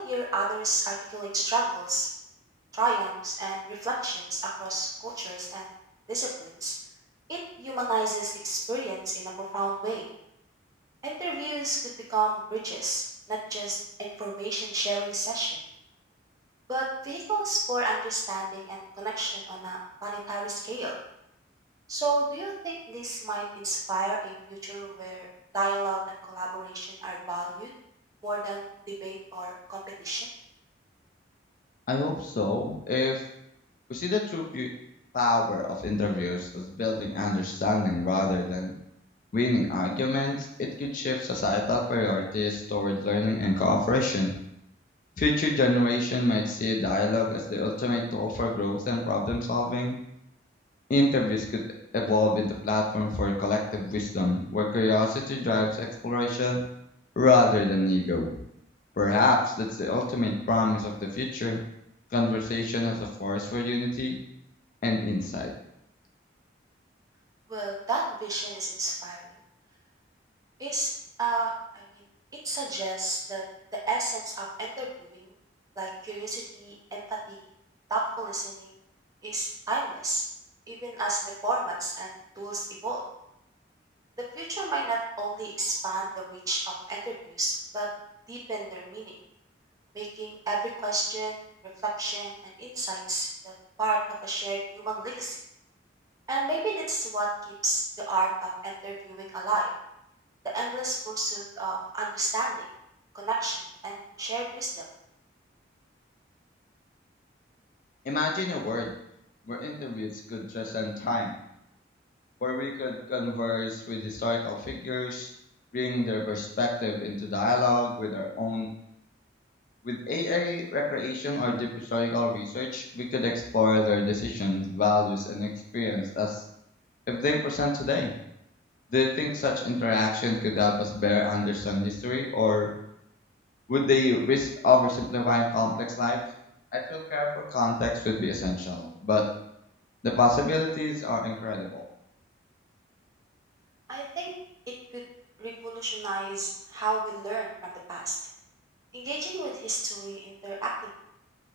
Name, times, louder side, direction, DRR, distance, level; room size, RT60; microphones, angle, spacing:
voice 1, 0.0-2.1 2.7-5.7 6.1-6.7 7.3-10.1 11.0-15.6 16.7-20.9 21.9-25.3 25.5-27.7 28.2-30.3 67.5-69.2 70.6-70.9 71.2-71.8 72.4-73.4 73.7-75.2 75.8-77.4 77.9-78.7 79.2-80.2 80.7-83.0 84.3-87.9 88.3-89.1 89.9-91.4 91.8-95.3 96.3-99.7 100.5-102.7 103.1-103.6 103.8-104.7 143.9-144.3 144.9-145.0 145.4-148.1 148.9-150.9, right 2 dB, 20° right, -3 dB, 0.5 m, -31 dB
voice 2, 31.9-33.2 33.9-34.7 35.1-38.7 39.3-44.3 45.2-50.0 50.9-51.6 51.9-56.6 57.2-58.3 59.0-61.6 62.1-64.2 64.8-65.5 108.1-108.9 109.5-111.4 112.4-115.3 115.7-118.7 119.8-126.4 127.1-128.1 128.9-132.7 133.7-136.2 136.7-139.2 140.0-141.8, left 2 dB, 45° left, 1 dB, 0.4 m, -27 dB
2.9 x 2.7 x 2.4 m, 0.78 s
head